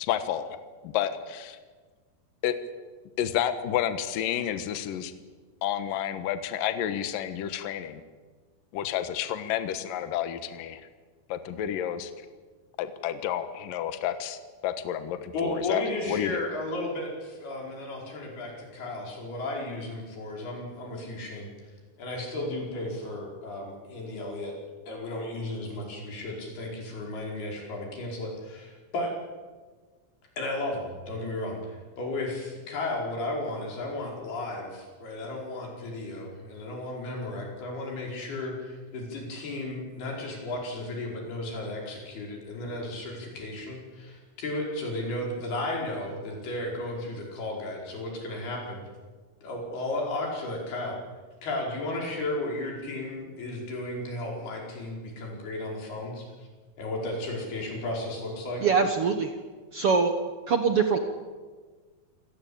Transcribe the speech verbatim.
It's my fault. But it, is that what I'm seeing? Is this is online web training? I hear you saying you're training, which has a tremendous amount of value to me. But the videos, I, I don't know if that's that's what I'm looking for. Well, is let that, me just what share a little bit, um, and then I'll turn it back to Kyle. So what I use them for is, I'm, I'm with you, Shane, and I still do pay for um, Andy Elliott, and we don't use it as much as we should, so thank you for reminding me. I should probably cancel it. But, and I love them, don't get me wrong. But with Kyle, what I want is I want live, right? I don't want video, and I don't want Memorex. I want to make sure that the team not just watches the video, but knows how to execute it, and then has a certification to it, so they know that, that I know that they're going through the call guide. So what's going to happen? Oh, I'll, I'll actually let Kyle. Kyle, do you want to share what your team is doing to help my team become great on the phones, and what that certification process looks like? Yeah, absolutely. So a couple different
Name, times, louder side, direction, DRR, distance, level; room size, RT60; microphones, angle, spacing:
voice 1, 0.0-1.6 2.4-2.6 3.2-5.1 5.6-8.0 8.7-10.8 11.3-12.1 12.8-15.8 16.1-16.4, left 10 dB, 70° left, 10 dB, 2.8 m, -30 dB
voice 2, 15.3-21.5 22.0-24.5 24.9-29.2 30.4-48.8 49.4-51.0 51.4-56.3 56.8-58.6, left 2 dB, 85° left, 0 dB, 7.2 m, -34 dB
voice 3, 58.6-59.3 59.7-60.1 60.5-61.0, right 5 dB, 60° right, 6 dB, 1.6 m, -23 dB
27.5 x 18.0 x 8.8 m, 1.4 s
omnidirectional pair, 4.4 m